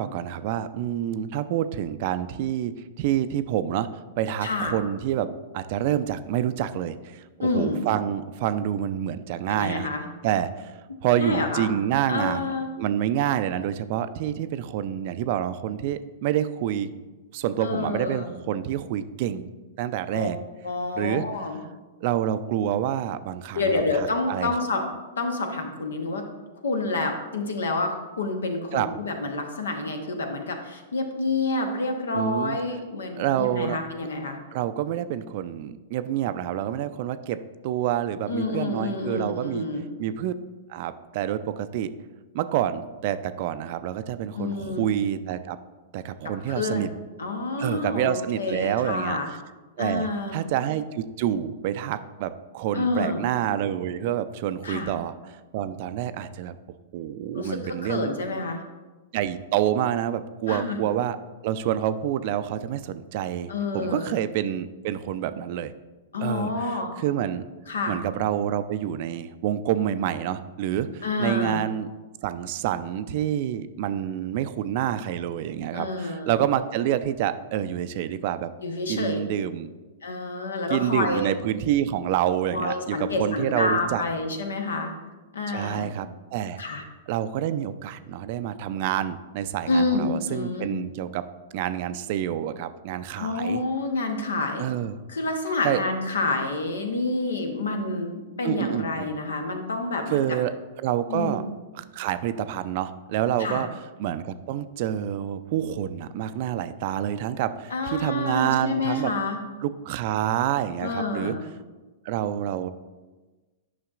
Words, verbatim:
บอกก่อนนะครับว่าอืมถ้าพูดถึงการที่ที่ที่ผมเนาะไปทักค่ะคนที่แบบอาจจะเริ่มจากไม่รู้จักเลยโอ้โฮอืมฟังฟังดูมันเหมือนจะง่ายนะยังไงคะแต่พอออยู่จริงหน้าเองานอะอมันไม่ง่ายเลยนะโดยเฉพาะที่ที่เป็นคนอย่างที่บอกเนาะคนที่ไม่ได้คุยส่วนตัเอวผมอะไม่ได้เป็นอคนที่คุยเก่งตั้งแต่แรกอ๋อหรือเราเรากลัวว่าบางครั้งเดี๋ยวเดี๋ยวเดี๋ยวต้องเราทักอะไรต้องสอบต้องสอบถามคุณนิดหนึ่งว่าคุณแล้วจริงๆแล้วอะคุณเป็นคครับ นที่แบบเหมือนลักษณะยังไงคือแบบเหมือนกับเงียบๆเรียบร้ออืมยเหมือนเรายังไงคะเป็นยังไงคะเราก็ไม่ได้เป็นคนเงียบๆนะครับเราก็ไม่ได้เป็นคนว่าเก็บตัวหรือแบบอืมีเพื่อนน้อยคือเราก็มีมๆๆๆมีเพื่อนอ่าแต่โดยปกติเมื่อก่อนแต่แต่ก่อนน่ะครับเราก็จะเป็นคอืนคุยมแต่กับแต่กับคกับนที่เราเพื่อนสนิทอ๋อเออกับที่เราโอเคสนิทแล้วอค่ะย่างเงี้ยอาแต่ถ้าจะให้จู่ๆไปทักแบบคเอนแปลกหน้าอเลยเพื่อแบบชวนคุยต่อค่ะตอนตอนแรกอาจจะแบบโอ้โฮรู้สึกมันเป็นเรื่อง เขินๆใช่ไหมคะใหญ่โตมากนะแบบกลัวกลัวว่าเราชวนเขาพูดแล้วเขาจะไม่สนใจเอผมก็เคอยเป็นเป็นคนแบบนั้นเลยอ๋เอออคือเหมือนค่ะเหมือนกับเราเราไปอยู่ในวงกลมใหม่ๆเนาะหรืออาในงานสังสรรค์ที่มันไม่คุ้นหน้าใครเลยอย่างเงี้ยเอครับเราก็มักอจะเลือกที่จะเอออยู่เฉยๆดีกว่าแบบอยู่กินเฉยดื่มๆเออแล้วก็กินคอยดื่มอยู่ในพื้นที่ของเราอย่างเงี้คอยสังเกตยอยู่กับคนที่เราสังกาไปรู้จัก ใช่ไหมคะอาใช่ครับแต่ค่ะเราก็ได้มีโอกาสเนาะได้มาทำงานในสายอืงานของเราอะซึ่งมเป็นเกี่ยวกับงานงานเซลส์อะครับงานอ๋อขายงานขายเออคือลักษณะใช่งานขายนี่มันเป็อืนอย่างไรอๆๆ นะคะมันต้องแบบเหมือนคือกับเราก็อืมขขายผลิตภัณฑ์เนาะแล้วเราค่ะก็เหมือนกับต้องเจอผู้คนน่ะมากหน้าหลายตาเลยทั้งกับอาที่ทำงานใช่ไหมทั้งแบบคะลูกค้าอย่างเอเงี้ยครับหรืออเราเรา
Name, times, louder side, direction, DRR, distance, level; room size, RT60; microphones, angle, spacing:
voice 1, 0.0-2.7 3.0-3.9 4.2-5.3 5.5-9.9 10.2-16.9 17.3-19.5 19.8-20.4 21.0-21.2 22.0-24.5 28.7-28.9 32.1-32.6 33.2-33.8 34.5-39.7 40.0-40.3 40.7-41.9 42.3-45.6 45.9-46.9 47.6-49.2 49.8-55.1 55.5-56.6 56.9-58.1 59.1-61.2 61.4-65.7 66.2-67.4 67.9-71.9 72.2-78.5 78.9-79.7 80.7-84.0 85.5-86.1 86.3-86.6 87.1-91.3 91.5-93.6 94.6-94.9 95.6-95.8 98.4-99.1 100.1-100.5 100.8-101.4 101.8-103.7 104.0-109.1 109.6-111.3 112.1-112.7, right 11 dB, 50° right, 13 dB, 0.4 m, -27 dB
voice 2, 4.4-4.8 7.4-7.8 9.5-10.0 10.9-11.7 12.1-12.7 17.6-18.3 20.1-20.3 20.6-21.6 23.5-24.8 25.2-26.2 26.6-34.4 38.3-39.8 44.3-44.9 46.5-46.9 47.2-49.3 49.8-50.4 52.7-53.2 54.6-54.9 57.3-58.6 60.5-60.8 63.5-64.2 66.1-66.9 67.7-68.0 71.0-71.6 75.7-76.4 78.6-79.2 80.0-81.3 82.5-84.9 85.3-85.9 86.6-86.8 89.7-90.7 93.2-94.7 95.1-100.2 101.1-101.4 103.4-103.7 107.7-109.4 110.8-111.4, left 3 dB, 75° left, 5 dB, 0.9 m, -28 dB
9.5 x 5.7 x 2.4 m, 1.2 s
hypercardioid pair, 105°, 0 cm